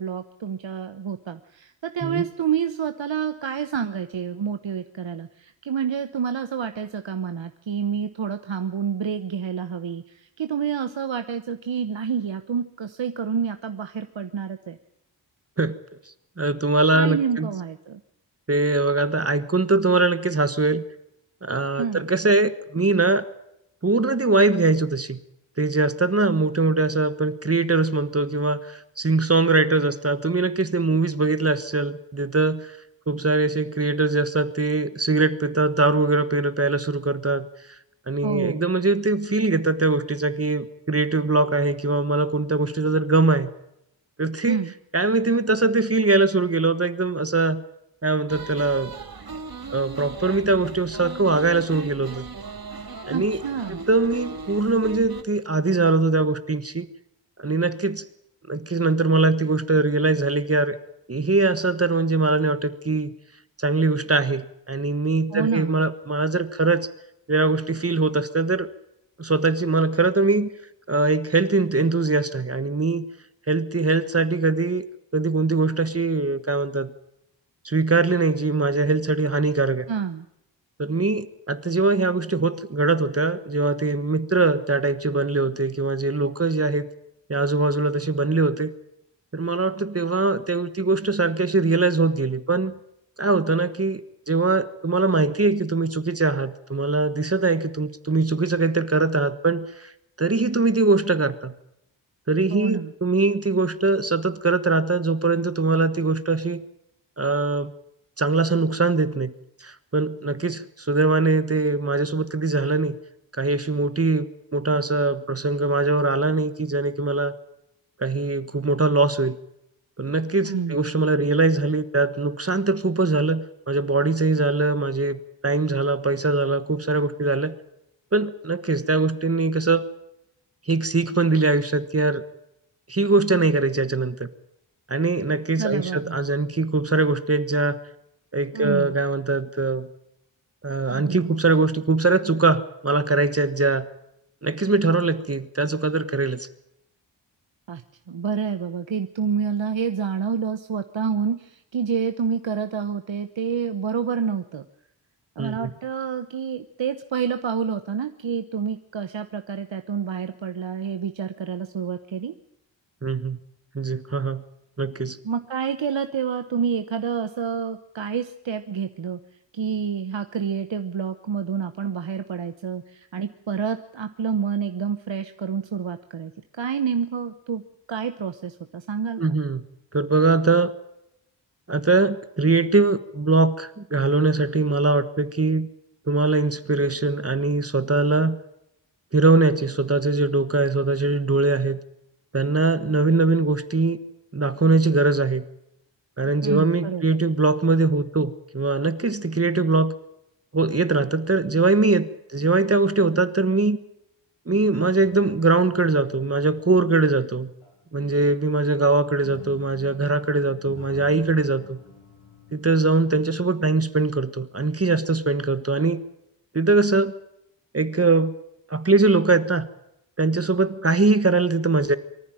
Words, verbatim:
Block तुमच्या होता, तर हं. त्यावेळेस तुम्ही स्वतःला काय सांगायचे मोटिव्हेट करायला? की म्हणजे तुम्हाला असं वाटायचं का मनात, की मी थोडं थांबून ब्रेक घ्यायला हवी? की तुम्ही असं वाटायचं, की नाही यातून कसंही करून मी आता बाहेर पडणारच आहे? अ, तुम्हाला काय नेमकं नक्कीच व्हायचं? ते बघा आता ऐकून तर तुम्हाला नक्कीच हसू येईल. अ, तर हं. कसं आहे, मी ना पूर्ण ती वाइब घ्यायचो तशी. ते जे असतात ना मोठे-मोठे असं आपण क्रिएटर्स म्हणतो किंवा सिंग सॉन्ग रायटर्स असतात. तुम्ही नक्कीच ते मूव्हीज बघितल्या असतील. तिथं खूप सारे असे क्रिएटर्स जे असतात ते सिगारेट पितात, दारू वगैरे पिणं प्यायला सुरू करतात आणि हो. एकदम म्हणजे ते फील घेतात त्या गोष्टीचा, की क्रिएटिव्ह ब्लॉक आहे किंवा मला कोणत्या गोष्टीचा जर गम आहे. तर ते हं. काय माहिती मी तसं ते फील घ्यायला सुरू केलं होतं. एकदम असा काय म्हणतात त्याला प्रॉपर मी त्या गोष्टीसारखं वागायला सुरू केलं होतं. आणि अच्छा. तिथं मी पूर्ण म्हणजे ती आदी झालो होतो त्या गोष्टींशी आणि नक्कीच, नक्कीच नंतर मला ती गोष्ट रिअलाईज झाली, की यार हे असं तर म्हणजे मला नाही वाटत, की चांगली गोष्ट आहे. आणि मी तर हो हे ना. मला मला जर खरंच या गोष्टी फील होत असत्या, तर स्वतःची मला खरं तर मी अ, एक हेल्थ एन्थ एन्थुसियास्ट आहे आणि मी हेल्थ हेल्थसाठी कधी, कधी कोणती गोष्ट अशी काय म्हणतात स्वीकारली नाही, जी माझ्या हेल्थसाठी हानिकारक आहे. हां. तर मी आता जेव्हा ह्या गोष्टी होत घडत होत्या, जेव्हा ते मित्र त्या टाईपचे बनले होते किंवा जे लोकं जे आहेत, ते आजूबाजूला तसे बनले होते. तर मला वाटतं तेव्हा ते ती गोष्ट सारखी अशी रिअलाईज होत गेली. पण काय होतं ना, की जेव्हा तुम्हाला माहिती आहे, की तुम्ही चुकीचे आहात, तुम्हाला दिसत आहे, की तुम तुम्ही चुकीचं काहीतरी करत आहात, पण तरीही तुम्ही ती गोष्ट करता. तरीही हो ना. तुम्ही ती गोष्ट सतत करत राहता, जोपर्यंत तुम्हाला ती गोष्ट अशी अ, चांगलं असं नुकसान देत नाही. पण नक्कीच सुदैवाने ते माझ्यासोबत कधी झालं नाही. काही अशी मोठी मोठा असा प्रसंग माझ्यावर आला नाही, की ज्याने की मला काही खूप मोठा लॉस होईल. पण नक्कीच ती हं. गोष्ट मला रिअलाईज झाली. त्यात नुकसान तर खूपच झालं. माझ्या बॉडीचंही झालं, माझे टाईम झाला, पैसा झाला, खूप साऱ्या गोष्टी झाल्या. पण नक्कीच त्या गोष्टींनी कसं ही एक सीख पण दिली आयुष्यात, की यार ही गोष्ट नाही करायची याच्यानंतर. आणि नक्कीच चला आयुष्यात बाबा. आज आणखी खूप साऱ्या गोष्टी आहेत ज्या एक अ, हं. काय म्हणतात अ, अ, आणखी खूप साऱ्या गोष्टी, खूप साऱ्या चुका मला करायच्या आहेत ज्या नक्कीच मी ठरवल्यात, की त्या चुका तर करेलच. अच्छा. बरं आहे बाबा, की तुम्हाला हे जाणवलं स्वतःहून, की जे तुम्ही करत होते ते बरोबर नव्हतं. हं, मला हं. वाटतं, की तेच पहिलं पाऊल होतं ना, की तुम्ही कशाप्रकारे त्यातून बाहेर पडला हे विचार करायला सुरुवात केली? हं, हं. जी. हां, हां. नक्कीच. मग काय केलं तेव्हा? तुम्ही एखादं असं काय स्टेप घेतलं, की हा क्रिएटिव्ह ब्लॉकमधून आपण बाहेर पडायचं आणि परत आपलं मन एकदम फ्रेश करून सुरुवात करायची? काय नेमकं तू काय प्रोसेस होता सांगाल हं, का? हं. तर बघा आता आता क्रिएटिव्ह ब्लॉक घालवण्यासाठी मला वाटतं, की तुम्हाला इन्स्पिरेशन आणि स्वतःला फिरवण्याची स्वतःचे जे डोकं आहे, स्वतःचे जे डोळे आहेत, त्यांना नवीन-नवीन गोष्टी दाखवण्याची गरज आहे. कारण जेव्हा हं, मी बरोबर. क्रिएटिव्ह ब्लॉकमध्ये होतो किंवा नक्कीच ते क्रिएटिव्ह ब्लॉक हो येत राहतात. तर जेव्हाही मी येत जेव्हाही त्या गोष्टी होतात, तर मी मी माझ्या एकदम ग्राउंडकडे जातो. माझ्या कोरकडे जातो. म्हणजे मी माझ्या गावाकडे जातो, माझ्या घराकडे जातो, माझ्या आईकडे जातो. तिथं जाऊन त्यांच्यासोबत टाईम स्पेंड करतो. आणखी जास्त स्पेंड करतो आणि तिथं कसं एक अ, आपले जे लोकं आहेत ना, त्यांच्यासोबत काहीही करायला तिथं मजा येते.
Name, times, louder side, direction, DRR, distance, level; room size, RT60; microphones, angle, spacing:
voice 1, 0.0-14.8 16.9-18.0 21.8-22.0 38.2-38.6 44.5-44.7 53.1-53.8 65.3-65.8 79.9-80.2 102.5-102.9 120.4-120.9 135.6-136.2 138.5-138.9 140.9-141.4 147.7-154.6 155.4-162.3 165.2-169.2 169.5-176.3 176.6-177.6 177.9-179.4 196.4-197.0, right 7 dB, 75° right, 9 dB, 1.1 m, -28 dB
voice 2, 16.4-17.5 18.5-20.8 21.4-23.2 23.8-25.2 25.6-32.8 33.1-37.5 38.1-43.5 44.2-44.6 44.9-47.6 48.0-48.9 49.7-52.2 53.1-53.4 53.7-56.8 57.4-58.0 58.5-60.8 61.1-63.1 63.6-66.9 67.3-68.7 69.2-70.5 70.9-73.0 73.5-74.8 75.1-76.9 77.6-79.8 80.8-86.9 87.3-88.7 89.3-92.8 93.2-94.0 94.3-99.9 100.2-101.5 102.3-106.6 107.2-107.7 108.2-109.3 109.6-113.0 113.3-114.3 114.5-117.3 118.0-119.4 120.0-127.5 128.1-129.8 130.7-132.2 132.9-134.3 134.9-137.8 138.3-139.9 140.6-143.9 144.4-146.5 155.4-155.7 163.0-163.4 163.7-164.4 164.8-165.2 179.2-179.6 179.9-180.7 181.7-185.7 186.1-188.4 189.1-191.8 192.3-194.0 194.3-195.4 196.2-199.9 200.5-203.8 204.5-207.5 207.9-211.8 212.5-216.0 216.5-217.1 217.7-218.3 218.7-219.7 220.2-222.0, right 3 dB, 30° right, 13 dB, 1.3 m, -22 dB
sound 1, 48.3-55.2, right 4 dB, 50° right, 2.2 m, -38 dB
sound 2, 205.0-208.0 209.2-213.3, left 3 dB, 80° left, 6.7 m, -47 dB
24.0 x 14.0 x 9.0 m, 0.80 s
wide cardioid pair, 90°, 46 cm